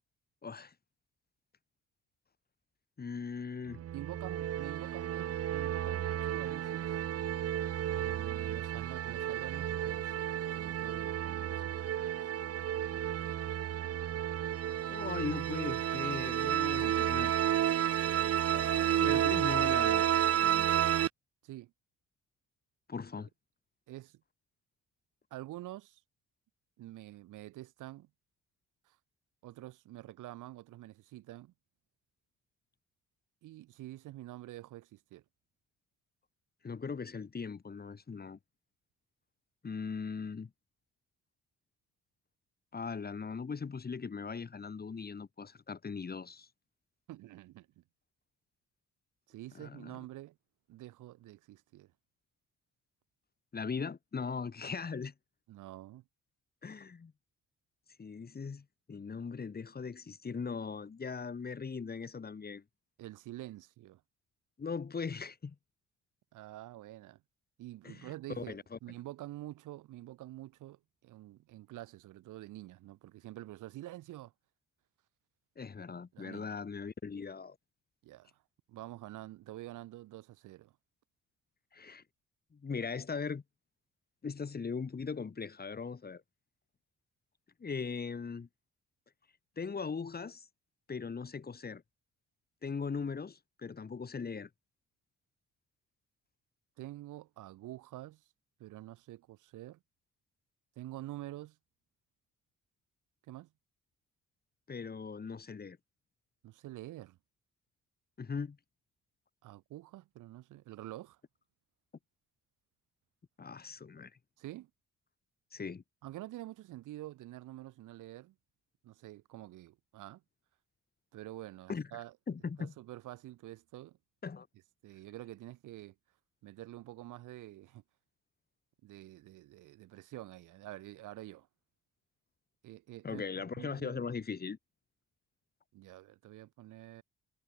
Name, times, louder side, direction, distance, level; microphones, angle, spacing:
voice 1, 0.4-0.7 3.0-3.8 14.9-17.3 18.5-20.1 20.4-20.8 22.9-23.3 36.6-38.4 39.6-40.5 42.7-46.5 49.5-49.9 53.5-55.1 56.6-57.1 58.0-62.6 64.6-65.6 67.8-68.1 68.4-68.8 75.6-77.6 81.7-82.0 82.5-83.4 84.2-86.2 87.6-88.5 89.6-90.5 90.9-91.8 92.6-94.5 104.7-105.8 108.2-108.6 113.4-114.1 115.5-115.8 121.7-121.9 122.3-122.7 124.2-124.5 133.0-134.6, left 5 dB, 30° left, 1.9 m, -39 dB
sound 1, 3.7-21.1, right 11 dB, 50° right, 0.8 m, -31 dB
voice 2, 3.9-6.9 8.0-10.3 10.5-12.0 21.4-21.7 23.2-23.3 23.9-24.2 25.3-26.0 26.8-28.1 28.8-29.0 29.4-31.5 33.4-35.2 47.1-47.8 49.3-50.4 50.7-51.9 55.5-56.0 63.0-64.0 66.3-67.2 67.6-74.3 76.1-76.5 78.0-78.3 78.7-80.7 96.8-98.2 98.6-99.8 100.8-101.6 103.3-103.5 106.4-107.2 109.4-111.2 114.4-114.7 116.0-118.3 118.8-120.2 121.1-122.1 122.6-124.0 124.8-125.9 126.4-127.8 128.8-131.5 132.6-134.1 135.7-137.0, right 16 dB, 90° right, 4.7 m, -47 dB
cardioid pair, 90°, 30 cm